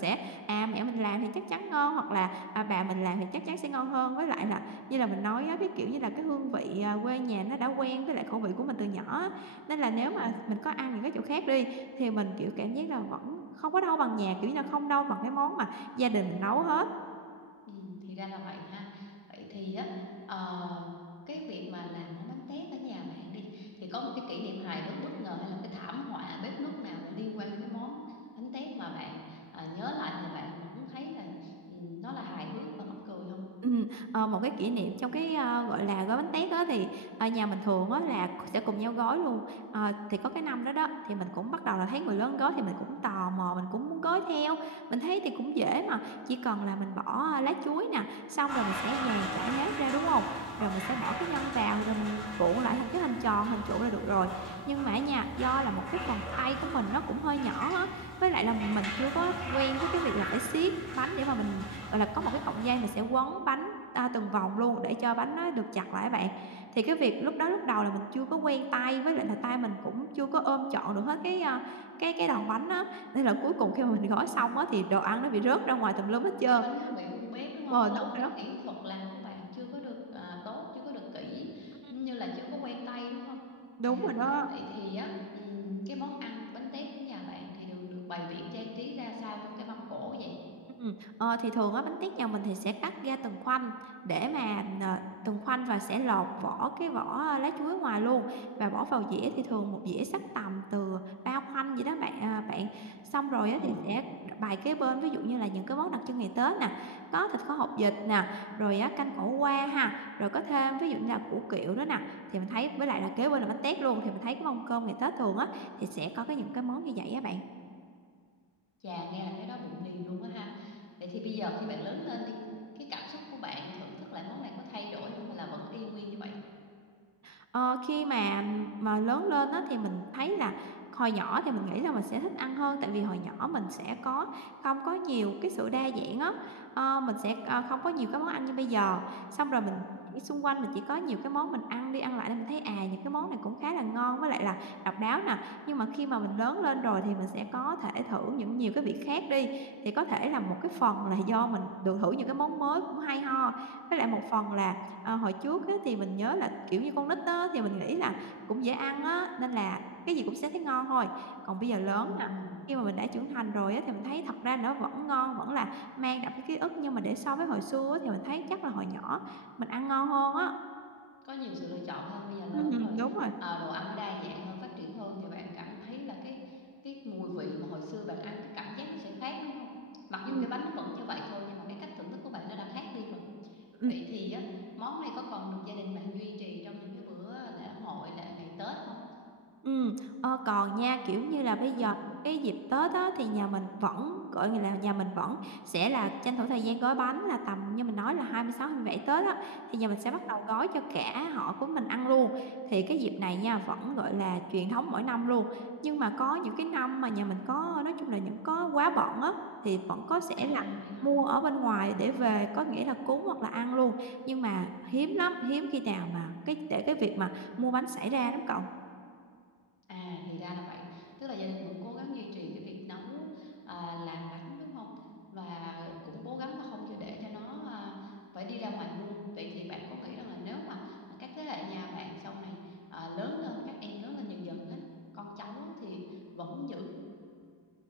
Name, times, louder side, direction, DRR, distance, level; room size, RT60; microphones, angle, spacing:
voice 1, 0.0-16.9 33.6-76.6 77.7-78.3 83.8-84.5 90.8-93.7 94.0-95.0 95.2-117.4 127.2-139.8 140.1-154.8 155.0-159.8 160.1-162.3 162.7-170.5 172.5-173.3 180.3-180.5 183.8-183.9 189.6-191.9 192.2-209.3 209.6-210.6 211.0-218.7, right 5 dB, 40° right, 11 dB, 0.7 m, -31 dB
voice 2, 10.0-10.4 17.7-20.9 21.3-33.4 76.5-83.4 83.9-84.1 84.5-90.3 103.5-103.9 118.8-122.4 122.8-126.4 139.7-140.2 162.0-162.6 171.2-173.0 173.4-179.7 180.1-183.2 183.5-189.0 191.8-192.0 200.1-200.3 210.4-211.1 219.9-224.9 225.3-234.8 235.1-236.9, left 2 dB, 90° left, 0 dB, 2.0 m, -40 dB
sound 1, 48.5-62.8, equal, ahead, 4.1 m, -39 dB
13.0 x 9.4 x 6.4 m, 2.1 s
wide cardioid pair, 90°, 45 cm